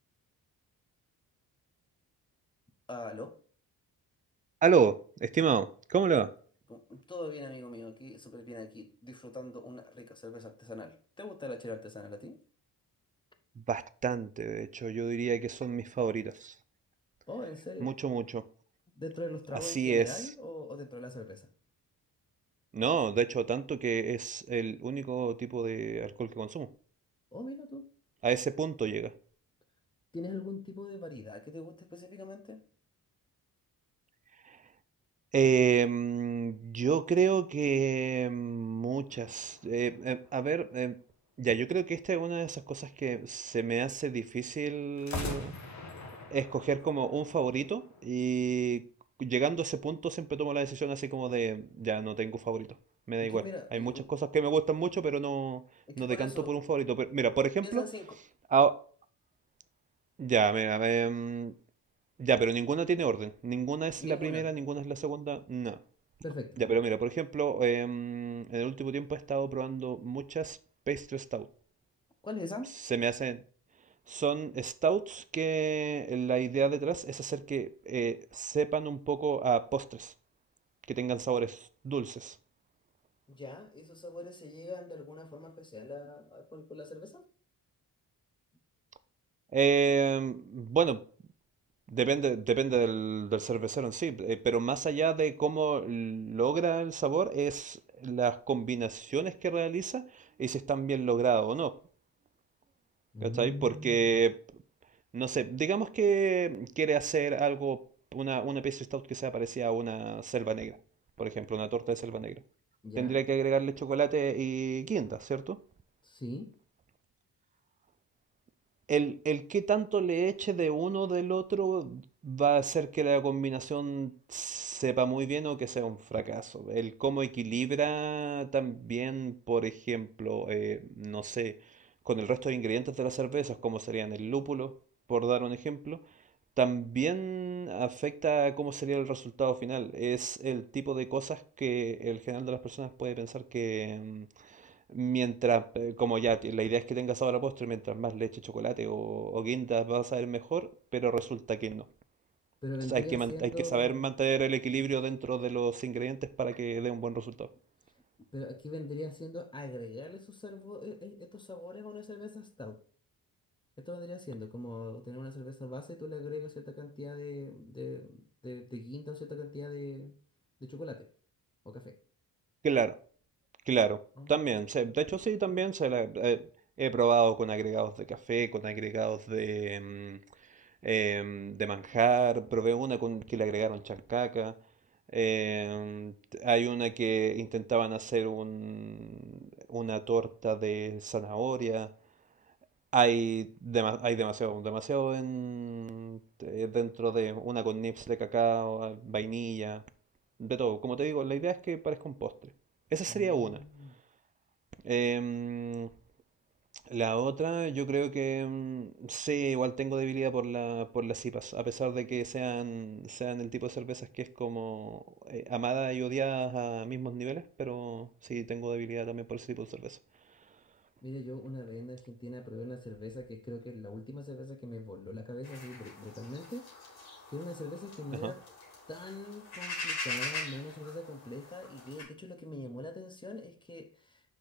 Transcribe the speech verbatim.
Ah, ¿aló? Aló, estimado, ¿cómo le va? ¿Cómo- Todo bien, amigo mío, aquí, súper bien aquí, disfrutando una rica cerveza artesanal. ¿Te gusta la chela artesanal a ti? Bastante, de hecho, yo diría que son mis favoritas. Oh, ¿en serio? Mucho, mucho. ¿Dentro de los tragos en Así general es. o, o dentro de la cerveza? No, de hecho, tanto que es el único tipo de alcohol que consumo. Oh, mira tú. A ese punto llega. ¿Tienes algún tipo de variedad que te guste específicamente? Em, yo creo que muchas. Eh, eh, a ver, em, ya, yo creo que esta es una de esas cosas que se me hace difícil escoger como un favorito y llegando a ese punto siempre tomo la decisión así como de, ya no tengo favorito, me da Es que igual. mira, Hay es que, muchas cosas que me gustan mucho, pero no, es que no por decanto por un eso favorito. Pero, mira, por piensa en ejemplo, cinco. ah, ya, mira, em, ya, pero ninguna tiene orden. Ninguna es la Ninguna. primera, ninguna es la segunda, no. Perfecto. Ya, pero mira, por ejemplo, em, en el último tiempo he estado probando muchas pastry stout. ¿Cuál es esa? Se me hacen. Son stouts que la idea detrás es hacer que eh, sepan un poco a postres, que tengan sabores dulces. Ya, ¿esos sabores se llegan de alguna forma especial a- a- con, con la cerveza? Eh, bueno, depende, depende del, del cervecero en sí, eh, pero más allá de cómo logra el sabor, es las combinaciones que realiza y si están bien logradas o no. ¿Cachai? Mm. Porque, no sé, digamos que quiere hacer algo, una, una pastry stout que sea parecida a una selva negra, por ejemplo, una torta de selva negra. ¿Ya? Tendría que agregarle chocolate y quinta, ¿cierto? Sí. El, el qué tanto le eche de uno del otro va a hacer que la combinación sepa muy bien o que sea un fracaso. El cómo equilibra también, por ejemplo, eh, no sé, con el resto de ingredientes de las cervezas, como serían el lúpulo, por dar un ejemplo, también afecta a cómo sería el resultado final. Es el tipo de cosas que el general de las personas puede pensar que mm, mientras, eh, como ya, la idea es que tenga sabor a postre, mientras más leche, chocolate o, o guindas va a saber mejor, pero resulta que no. Pero Entonces hay que, vendría man- hay que saber siendo, mantener el equilibrio dentro de los ingredientes para que dé un buen resultado. pero aquí vendría siendo agregarle esos servo- e- e- estos sabores a una cerveza stout. Esto vendría siendo como tener una cerveza base, tú le agregas cierta cantidad de, de, de, de guinda o cierta cantidad de, de chocolate o café. Claro, claro, también. se- De hecho, sí, también se la, eh, he probado con agregados de café, con agregados de, mm, em, de manjar. Probé una con que le agregaron chancaca. em, hay una que intentaban hacer un, una torta de zanahoria. Hay, dema- hay demasiado, demasiado en, eh, dentro de una con nips de cacao, vainilla, de todo. Como te digo, la idea es que parezca un postre. Esa sería una. Mm. Em, la otra, yo creo que mm, sí, igual tengo debilidad por la, por las I P As, a pesar de que sean, sean el tipo de cervezas que es como eh, amada y odiada a mismos niveles, pero sí tengo debilidad también por ese tipo de cerveza. Mira, yo una vez en Argentina probé una cerveza que creo que es la última cerveza que me voló la cabeza así br- brutalmente, que era una cerveza que no Ajá. era tan complicada, no era una cerveza compleja, y de de hecho lo que me llamó la atención es que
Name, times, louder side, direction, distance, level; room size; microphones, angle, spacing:
voice 1, 2.9-3.4 6.7-12.4 17.3-17.9 19.0-21.5 27.3-27.9 30.1-32.6 53.2-54.1 55.9-56.6 57.6-58.2 64.0-64.5 66.2-66.6 72.2-72.7 83.3-87.2 103.1-104.1 112.8-113.2 116.0-116.5 152.6-154.1 158.3-162.8 163.8-170.1 170.6-171.1 171.6-171.9 174.2-174.5 203.1-203.9 221.0-228.4 228.9-234.2, left 2 dB, 15° left, 0.8 m, -42 dB
voice 2, 4.6-6.3 13.7-16.5 17.8-18.4 19.6-20.3 22.7-26.7 28.2-29.1 34.5-34.6 35.3-40.9 41.4-45.5 46.3-48.8 49.2-52.7 53.1-53.4 53.7-55.6 56.0-57.8 58.5-58.7 60.2-61.5 62.2-65.8 66.6-70.6 70.9-71.5 72.9-73.4 74.1-80.1 80.9-82.4 89.5-91.0 91.9-101.7 103.2-104.3 105.1-107.8 108.1-110.8 111.2-112.4 113.0-115.6 118.9-131.5 132.1-134.7 135.1-136.0 136.6-151.8 152.9-157.5 172.6-172.9 173.7-174.0 174.3-176.4 176.8-180.2 180.8-184.5 185.1-189.4 189.7-191.9 192.9-199.8 200.4-202.3 202.9-203.6 204.8-205.9 206.9-220.0 228.2-228.3, right 6 dB, 20° right, 0.4 m, -30 dB
sound 1, 39.1-40.9 45.0-48.1, left 3 dB, 45° left, 1.4 m, -43 dB
sound 2, 225.4-232.0, left 2 dB, 85° left, 3.0 m, -41 dB
6.1 x 5.0 x 4.0 m
cardioid pair, 130°, 37 cm